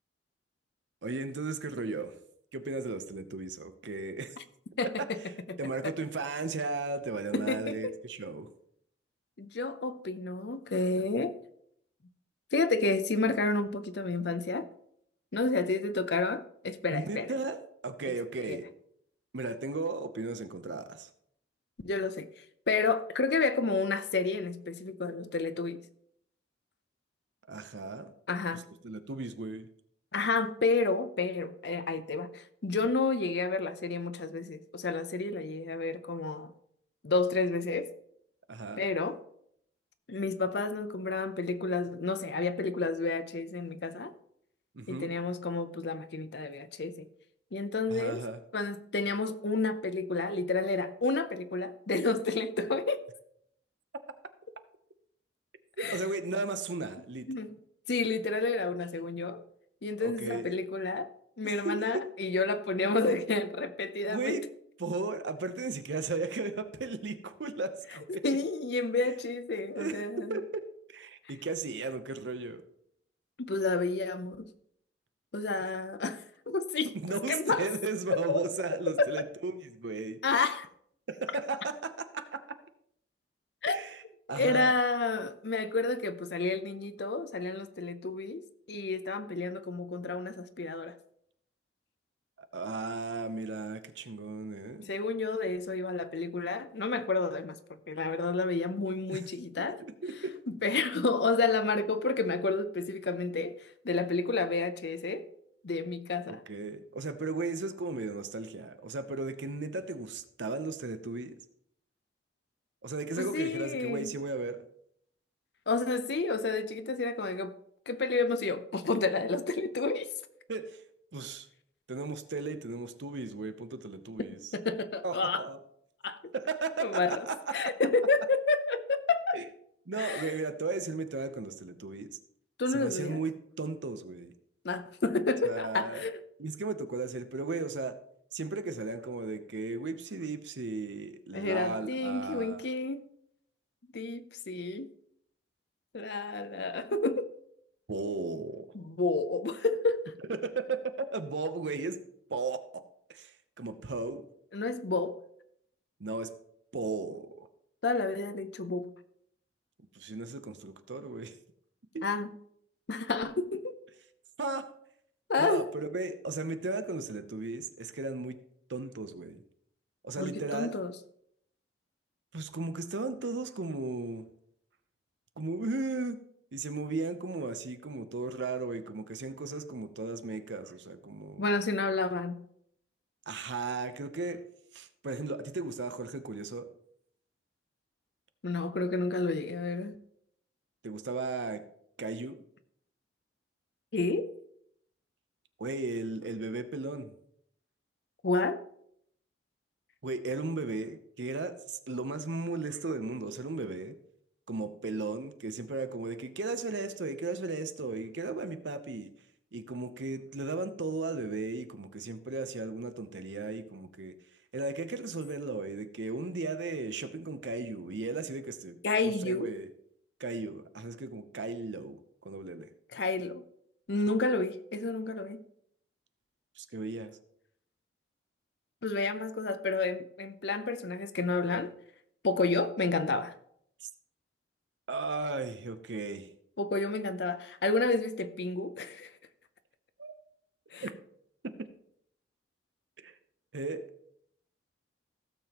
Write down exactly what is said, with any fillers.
Oye, entonces, ¿qué rollo? ¿Qué opinas de los Teletubbies o qué? ¿Te marcó tu infancia? ¿Te valió madre? ¿Qué show? Yo opino que... Fíjate que sí marcaron un poquito mi infancia. No sé si a ti te tocaron. Espera, espera, ¿Neta? Ok, ok. espera. Mira, tengo opiniones encontradas. Yo lo sé. Pero creo que había como una serie en específico de los Teletubbies. Ajá. Pues Ajá. los Teletubbies, güey. Ajá, pero, pero, eh, ahí te va. Yo no llegué a ver la serie muchas veces. O sea, la serie la llegué a ver como dos, tres veces. Ajá. Pero mis papás nos compraban películas, no sé, había películas V H S en mi casa. Y Ujú. teníamos como pues la maquinita de V H S. Y Ajá, entonces, ajá. cuando teníamos una película, literal era una película de los Teletubbies. O sea, güey, nada más una, lit. Sí, literal era una, según yo. Y Ok. entonces esa película, mi hermana y yo la poníamos de que repetidamente. Güey, por... Aparte ni siquiera sabía que había películas, güey. Sí, y en V H S, o sea, ¿Y qué hacían o qué rollo? pues la veíamos. O sea, pues sí, No pues ¿qué más? ustedes, babosa, los Teletubbies, güey. Ah, Ajá. era, me acuerdo que pues salía el niñito, salían los Teletubbies y estaban peleando como contra unas aspiradoras. Ah, mira, qué chingón, ¿eh? Según yo, de eso iba la película. No me acuerdo de más porque la verdad la veía muy, muy chiquita. Pero, o sea, la marcó porque me acuerdo específicamente de la película V H S de mi Ok. casa. O sea, pero güey, eso es como medio nostalgia. O sea, pero de que neta te gustaban los Teletubbies. O sea, de que es Pues algo que dijeras de que, güey, sí sí. voy a ver. O sea, sí, o sea, de chiquita sí era como de que, ¿qué peli vemos? Y yo, pues ponte la de los Teletubbies. Pues tenemos tele y tenemos tubbies, güey, punto Teletubbies. Ah, barras. No, güey, mira, te voy a decir mi teoría con los Teletubbies. Tú no Se me los hacían veías. muy tontos, güey. Ah. O sea, y es que me tocó la serie, pero güey, o sea, siempre que salían como de que Whipsy Dipsy, la la Era Tinky la. Winky, Dipsy, la la. Bob. Bob. Bob, güey, es Po. Como Po. ¿No es Bob? No, es Po. Toda la vida le he dicho Bob. Pues si no es el constructor, güey. Ah. Ah. Ah, No, pero güey, o sea, mi tema con los Teletubbies es que eran muy tontos, güey. O sea, ¿por qué literal, tontos? pues como que estaban todos como, como, "Ah", y se movían como así, como todo raro, y como que hacían cosas como todas mecas, o sea, como, Bueno, si no hablaban. ajá, creo que, por ejemplo, ¿a ti te gustaba Jorge el Curioso? No, creo que nunca lo llegué a ver. ¿Te gustaba Caillou? ¿Qué? Güey, el, el bebé pelón. ¿Cuál? Güey, era un bebé que era s- lo más molesto del mundo. O sea, era un bebé como pelón que siempre era como de que quiero hacer esto y quiero hacer esto y quiero ver a mi papi. Y como que le daban todo al bebé y como que siempre hacía alguna tontería y como que era de que hay que resolverlo y de que un día de shopping con Caillou y él así de que este, no sé, Kaiju. güey, Caillou. Así es que como Kylo con doble L. Kylo. Nunca lo vi. Eso nunca lo vi. Pues que veías. Pues veía más cosas, pero en, en plan personajes que no hablan, Pocoyo me encantaba. Ay, ok. Pocoyo me encantaba. ¿Alguna vez viste Pingu? Eh,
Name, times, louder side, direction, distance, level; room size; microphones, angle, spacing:
voice 1, 1.0-2.1 2.5-4.3 4.8-5.1 5.6-8.5 16.9-18.7 19.3-21.1 27.5-28.1 28.5-29.7 38.5-38.8 44.7-45.1 47.9-48.4 55.9-57.3 60.0-60.5 61.4-62.1 64.1-64.4 64.8-68.4 69.8-70.6 70.9-72.6 77.0-80.5 81.1-82.4 83.7-84.0 84.3-84.7 92.4-94.9 99.1-99.2 99.6-100.4 106.3-111.4 112.8-114.7 120.5-120.8 121.1-121.5 121.9-124.4 125.0-125.6 126.3-127.6 129.3-129.4 129.9-132.1 132.7-134.3 135.4-136.0 136.4-138.0 138.3-142.6 147.9-148.7 150.3-152.0 152.3-152.8 153.1-154.2 156.0-156.3 156.7-157.5 159.9-161.3 161.9-162.0 164.4-164.7 165.4-168.4 168.7-169.4 170.0-170.7 172.3-174.3 175.4-176.2 176.5-181.5 183.3-184.4 184.7-186.7 190.8-191.6 192.0-192.4 195.6-197.1 200.0-203.9 204.5-209.1 209.5-214.1 214.5-218.8 219.0-219.7 220.2-222.7 226.6-227.1 234.9-236.3 240.0-240.1 240.8-241.0 241.4-241.7 243.0-243.1 243.5-243.8, right 3 dB, 75° right, 0.8 m, -36 dB
voice 2, 4.8-5.2 5.5-5.6 5.8-5.9 7.3-7.9 9.4-11.4 12.5-14.7 15.3-17.3 18.1-18.2 18.5-18.6 21.8-22.3 22.7-25.8 28.3-28.6 30.1-36.5 37.0-37.9 38.8-39.2 40.1-44.1 44.9-47.1 47.5-48.2 48.5-53.0 55.8-56.1 57.3-57.5 57.9-59.4 59.8-61.1 61.4-64.4 68.1-70.4 73.4-74.5 75.3-76.2 76.5-76.9 77.3-77.7 78.1-78.4 79.0-79.1 80.2-80.7 83.6-83.8 84.3-88.4 88.7-90.9 94.9-97.6 97.9-99.8 100.5-105.2 105.6-106.4 113.2-114.1 115.7-117.5 117.9-120.1 124.5-125.4 126.0-126.2 126.8-127.2 127.5-129.4 130.0-130.4 132.6-133.2 134.6-136.2 141.3-143.0 143.9-144.9 145.9-147.3 148.7-150.1 154.5-155.2 157.8-158.9 162.0-162.3 162.9-163.7 165.3-165.6 170.2-170.9 181.4-182.4 188.4-190.0 193.9-194.2 198.2-198.6 218.8-219.5 222.9-223.4 223.9-225.4 228.8-231.7 232.2-233.3 236.6-239.1 240.7-240.9, left 3 dB, 65° left, 0.6 m, -30 dB
16.0 x 6.9 x 3.0 m
head